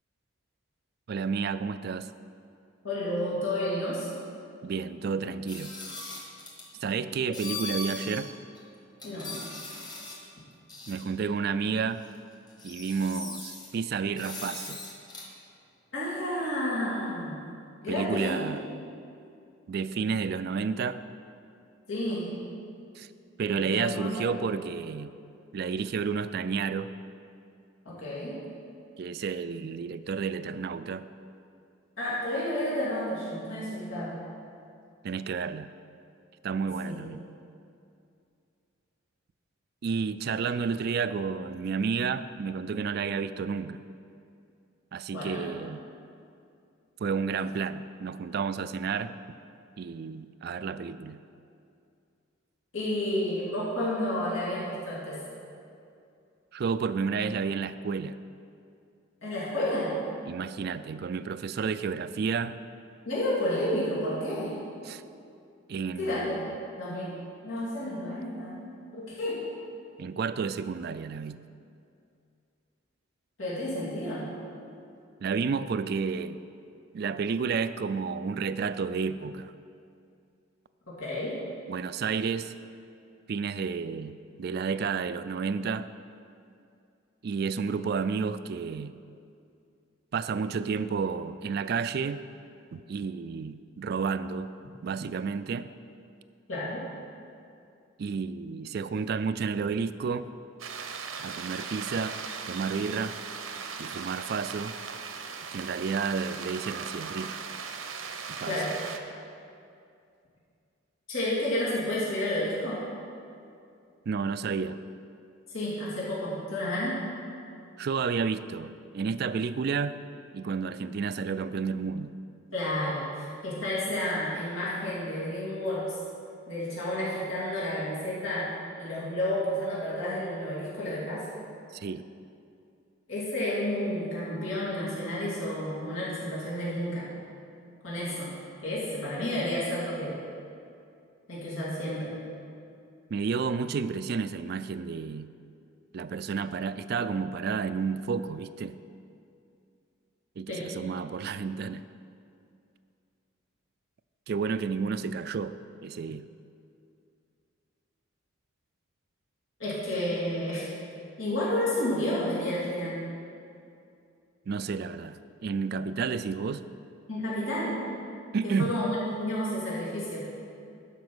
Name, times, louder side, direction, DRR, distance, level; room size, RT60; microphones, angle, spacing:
voice 1, 1.1-2.1 4.6-5.7 6.8-8.3 10.9-12.0 12.6-14.8 17.9-18.6 19.7-21.0 23.0-23.1 23.4-25.1 25.5-26.9 29.0-31.0 35.0-35.7 36.4-37.3 39.8-43.8 44.9-45.8 47.0-49.2 49.8-51.2 56.5-58.2 60.3-62.6 64.8-65.0 65.7-66.6 70.0-71.4 75.2-76.4 76.9-79.5 81.7-82.5 83.3-85.9 87.2-89.0 90.1-92.2 92.7-94.5 94.8-95.7 98.0-100.3 101.2-102.2 102.5-103.2 103.8-104.8 105.5-107.5 108.4-108.6 114.1-114.8 117.8-120.0 120.3-122.2 131.7-132.1 143.1-145.3 145.9-148.8 150.4-151.8 154.3-155.6 155.8-156.3 164.5-166.6 168.3-168.8, right 5 dB, 50° right, 13 dB, 0.3 m, -31 dB
voice 2, 2.8-4.1 9.0-9.4 15.9-17.4 17.8-18.8 21.9-22.3 23.5-24.4 27.8-28.4 32.0-34.2 36.6-37.1 45.1-45.5 52.7-55.2 59.2-60.0 63.1-64.6 66.0-66.3 66.8-68.6 68.9-69.4 73.4-74.3 80.9-81.4 96.5-96.8 108.5-108.7 111.1-112.8 115.5-117.0 122.5-126.0 126.5-128.5 128.8-131.3 133.1-137.1 137.8-138.3 138.6-140.1 141.3-142.1 150.5-150.7 159.6-160.7 161.2-163.1 167.1-167.8 168.4-170.3, left 1 dB, 80° left, -8 dB, 2.8 m, -31 dB
sound 1, 5.5-6.7 7.3-8.2 8.5-8.6 9.0-10.3 10.7-11.0 12.0-12.1 12.5-13.7 14.2-15.3, left 3 dB, 20° left, 1.4 m, -39 dB
sound 2, 100.6-109.0, right 5 dB, 80° right, 0.7 m, -38 dB
12.0 x 5.2 x 6.2 m, 2.5 s
head